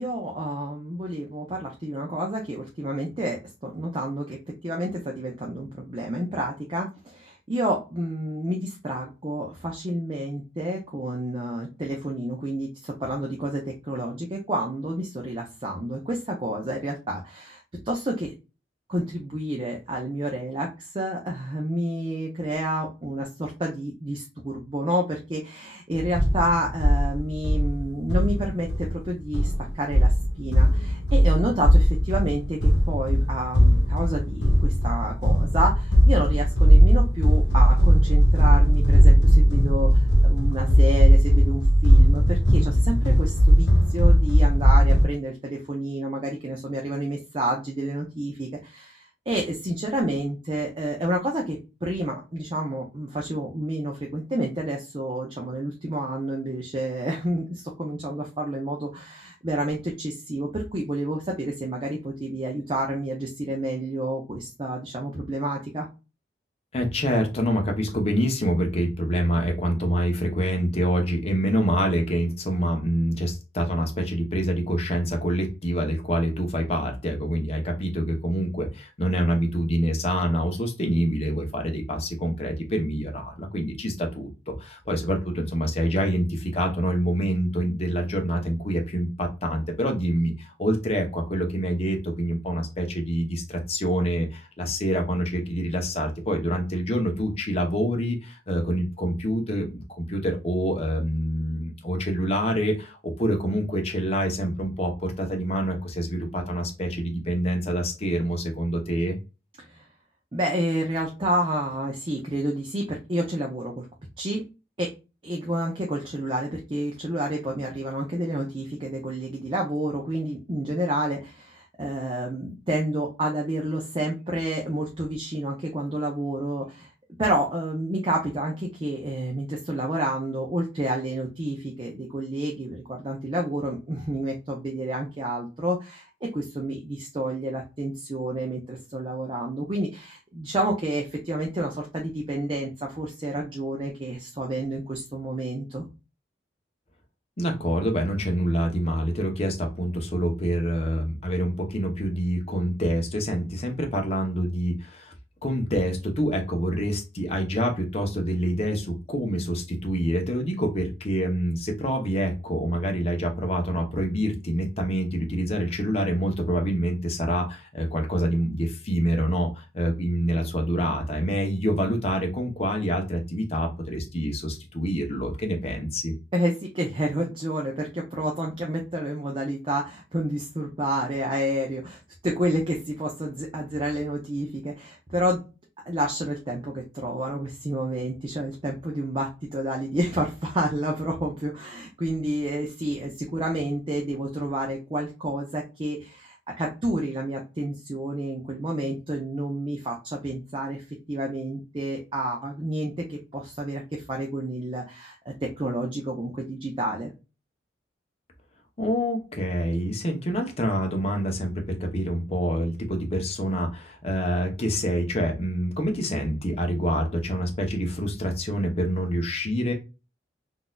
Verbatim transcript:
Io, uhm, volevo parlarti di una cosa che ultimamente sto notando che effettivamente sta diventando un problema. In pratica io, mhmm, mi distraggo facilmente con eh, il telefonino, quindi ti sto parlando di cose tecnologiche, quando mi sto rilassando e questa cosa in realtà, piuttosto che contribuire al mio relax, eh, mi crea una sorta di disturbo, no, perché in realtà, ehm, mi non mi permette proprio di staccare la spina e ho notato effettivamente che poi a causa di questa cosa io non riesco nemmeno più a concentrarmi, per esempio se vedo una serie, se vedo un film, perché c'ho sempre questo vizio di andare a prendere il telefonino, magari che ne so, mi arrivano i messaggi, delle notifiche e sinceramente, ehm, è una cosa che prima, diciamo, mhmm, facevo meno frequentemente, adesso diciamo nell'ultimo anno invece sto cominciando a farlo in modo veramente eccessivo, per cui volevo sapere se magari potevi aiutarmi a gestire meglio questa, diciamo, problematica. Eh certo, no, ma capisco benissimo perché il problema è quanto mai frequente oggi e meno male che insomma, mhmm, c'è stata una specie di presa di coscienza collettiva del quale tu fai parte, ecco, quindi hai capito che comunque non è un'abitudine sana o sostenibile e vuoi fare dei passi concreti per migliorarla, quindi ci sta tutto. Poi soprattutto, insomma, se hai già identificato, no, il momento in della giornata in cui è più impattante, però dimmi, oltre ecco a quello che mi hai detto, quindi un po' una specie di distrazione la sera quando cerchi di rilassarti, poi durante il giorno tu ci lavori, ehm, con il computer computer o, ehm, o cellulare, oppure comunque ce l'hai sempre un po' a portata di mano, ecco, si è sviluppata una specie di dipendenza da schermo secondo te? Beh, ehm, in realtà sì, credo di sì, perché io ci lavoro col P C e e co anche col cellulare, perché il cellulare poi mi arrivano anche delle notifiche dei colleghi di lavoro, quindi in generale, ehm, tendo ad averlo sempre molto vicino anche quando lavoro. Però, uhm, mi capita anche che, ehm, mentre sto lavorando, oltre alle notifiche dei colleghi riguardanti il lavoro, mi metto a vedere anche altro e questo mi distoglie l'attenzione mentre sto lavorando. Quindi diciamo che effettivamente è una sorta di dipendenza, forse hai ragione, che sto avendo in questo momento. D'accordo, beh, non c'è nulla di male, te l'ho chiesto appunto solo per eh, avere un pochino più di contesto. E senti, sempre parlando di contesto, tu ecco vorresti hai già piuttosto delle idee su come sostituire? Te lo dico perché, mhmm, se provi ecco, o magari l'hai già provato, no, a proibirti nettamente di utilizzare il cellulare, molto probabilmente sarà, ehm, qualcosa di di effimero, no, ehm, in nella sua durata. È meglio valutare con quali altre attività potresti sostituirlo. Che ne pensi? Eh sì che hai ragione, perché ho provato anche a metterlo in modalità non disturbare, aereo, tutte quelle che si possa azze azzerare le notifiche, però lasciano il tempo che trovano questi momenti, cioè il tempo di un battito d'ali di farfalla proprio. Quindi, ehm, sì, ehm, sicuramente devo trovare qualcosa che a catturi la mia attenzione in quel momento e non mi faccia pensare effettivamente a niente che possa avere a che fare con il, ehm, tecnologico, comunque digitale. Okay. Senti un'altra domanda sempre per capire un po' il tipo di persona, ehm, che sei, cioè, mhmm, come ti senti a riguardo? C'è una specie di frustrazione per non riuscire?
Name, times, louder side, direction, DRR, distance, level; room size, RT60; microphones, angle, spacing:
voice 1, 0.0-4.4 4.6-18.3 18.9-65.9 109.6-109.8 110.3-113.9 114.2-114.4 114.8-114.9 115.2-126.9 127.2-145.8 176.3-185.5 185.9-207.1, right 1 dB, 30° right, 0 dB, 0.5 m, -29 dB
sound 1, 25.9-45.1, equal, 80° left, 0.9 m, -18 dB
voice 2, 66.7-109.2 147.4-155.1 155.4-176.1 208.8-219.7, equal, 35° left, 3 dB, 0.7 m, -26 dB
3.8 x 2.6 x 2.2 m, 0.29 s
head